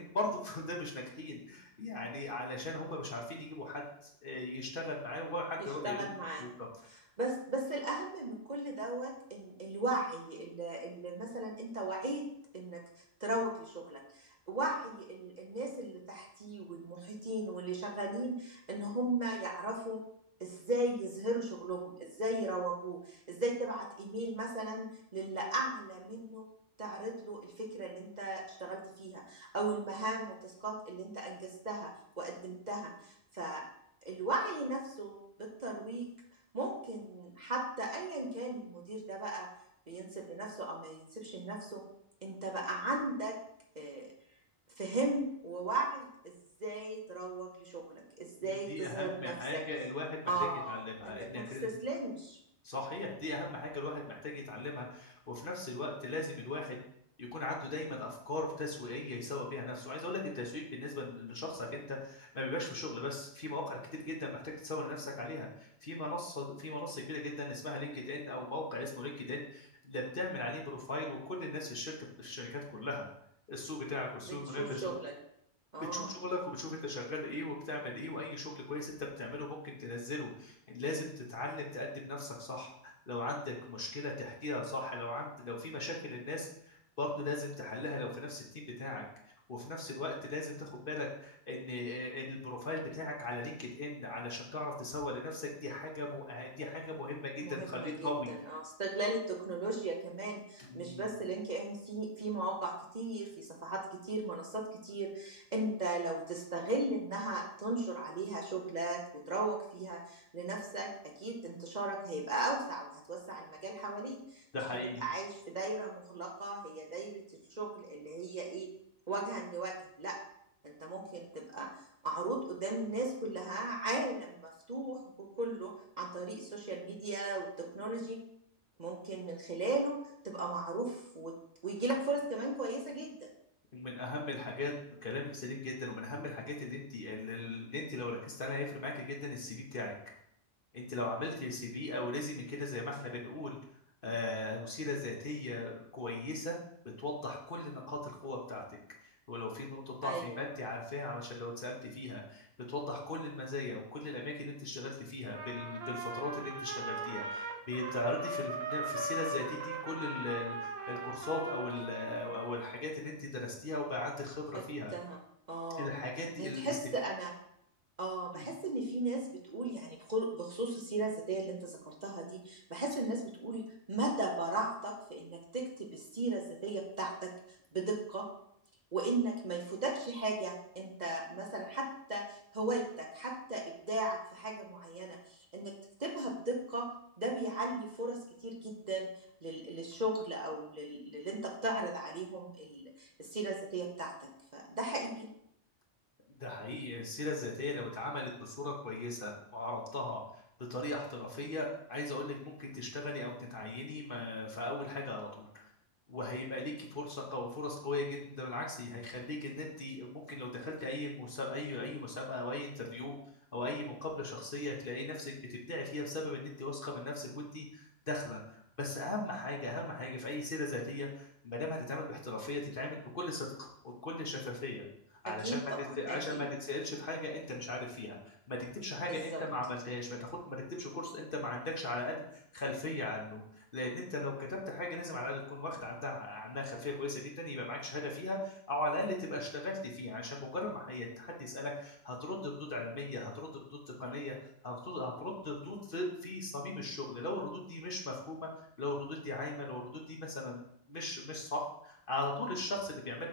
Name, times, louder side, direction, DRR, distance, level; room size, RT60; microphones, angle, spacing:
voice 1, 0.0-7.0 48.4-51.7 52.6-56.7 57.2-63.8 64.0-73.1 73.5-74.9 75.9-98.3 100.6-101.2 114.5-115.0 133.7-134.7 135.0-139.9 140.7-143.6 144.0-146.6 147.0-148.6 149.0-164.9 165.8-166.8 168.3-168.5 196.4-200.4 200.7-205.7 206.1-213.1 213.5-218.4 218.8-224.9 225.2-225.6 226.0-248.5 248.8-250.6 250.9-253.3, left 2 dB, 50° left, 0 dB, 1.3 m, -39 dB
voice 2, 5.8-6.5 7.2-12.2 12.5-12.8 13.2-20.0 20.4-24.9 25.1-26.4 26.8-33.7 34.0-36.1 36.5-39.5 39.9-41.8 42.2-43.4 43.7-44.1 44.8-46.3 46.6-49.6 50.2-52.4 74.3-75.1 75.7-76.1 97.4-114.4 115.0-117.2 117.5-118.7 119.1-120.2 120.6-121.7 122.0-128.2 128.8-131.3 131.6-133.3 150.0-150.4 164.5-164.6 164.9-165.2 165.5-165.9 166.4-167.3 168.0-173.6 173.9-177.3 177.7-178.2 178.9-185.7 186.0-186.9 187.2-189.1 189.4-194.1 194.5-195.3 225.3-226.5 229.3-229.4, right 2 dB, 40° right, 0 dB, 1.1 m, -37 dB
Trumpet, 155.3-162.7, right 2 dB, 65° right, 1.1 m, -39 dB
7.5 x 3.3 x 5.8 m, 0.73 s
omnidirectional pair, 1.2 m